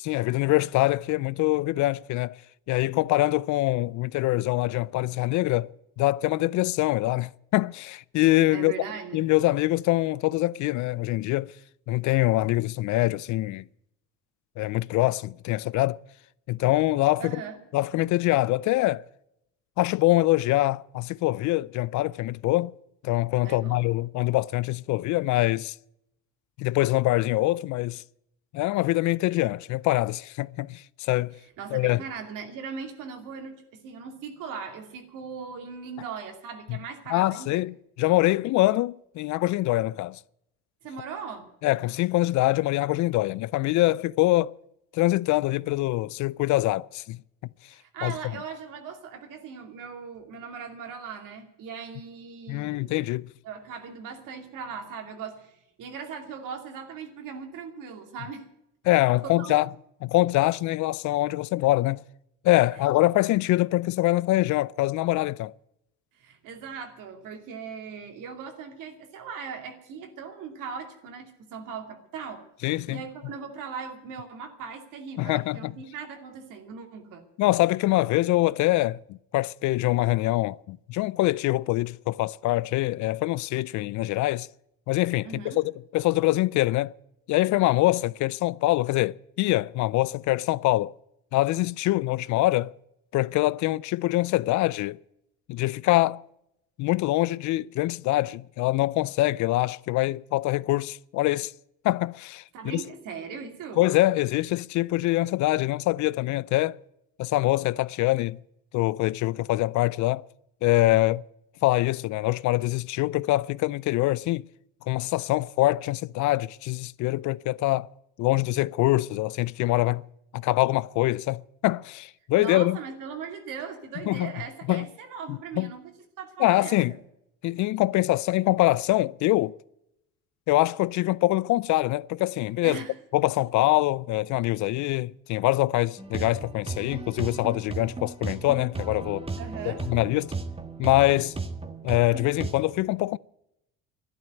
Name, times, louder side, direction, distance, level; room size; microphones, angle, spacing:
voice 1, 0.0-2.4 2.7-5.7 6.0-8.7 9.1-11.5 11.9-13.7 14.6-16.0 16.5-17.4 17.7-19.0 19.8-22.7 23.0-25.7 26.6-28.0 28.5-31.3 31.7-32.0 36.7-36.8 37.1-40.2 41.6-44.6 44.9-47.2 48.0-48.1 52.5-53.3 58.9-59.7 60.0-62.0 62.4-65.5 72.6-73.0 75.2-75.7 77.4-84.5 84.9-86.9 87.3-90.9 91.3-92.7 93.1-95.0 95.5-96.2 96.8-101.5 101.8-102.8 103.8-106.8 107.2-108.4 108.7-110.3 110.6-111.2 111.6-114.5 114.9-117.9 118.2-120.0 120.3-122.8 124.1-124.3 124.7-124.9 125.3-125.7 126.4-126.9 127.4-129.6 130.5-132.8 133.1-139.3 139.7-140.3 140.8-141.4 141.8-143.2, left 18 dB, 60° left, 0.4 m, -24 dB
voice 2, 8.5-9.2 17.2-17.6 23.4-23.9 31.6-37.6 40.8-41.5 47.7-52.9 53.4-58.5 59.2-59.5 66.2-72.5 72.9-77.2 85.2-85.6 102.5-103.8 122.4-125.9 126.2-127.0 132.6-132.9 139.4-139.8, right 6 dB, 70° right, 2.7 m, -39 dB
sound 1, 136.0-142.6, right 3 dB, 15° right, 1.5 m, -35 dB
12.0 x 10.5 x 9.1 m
supercardioid pair, 90°, 33 cm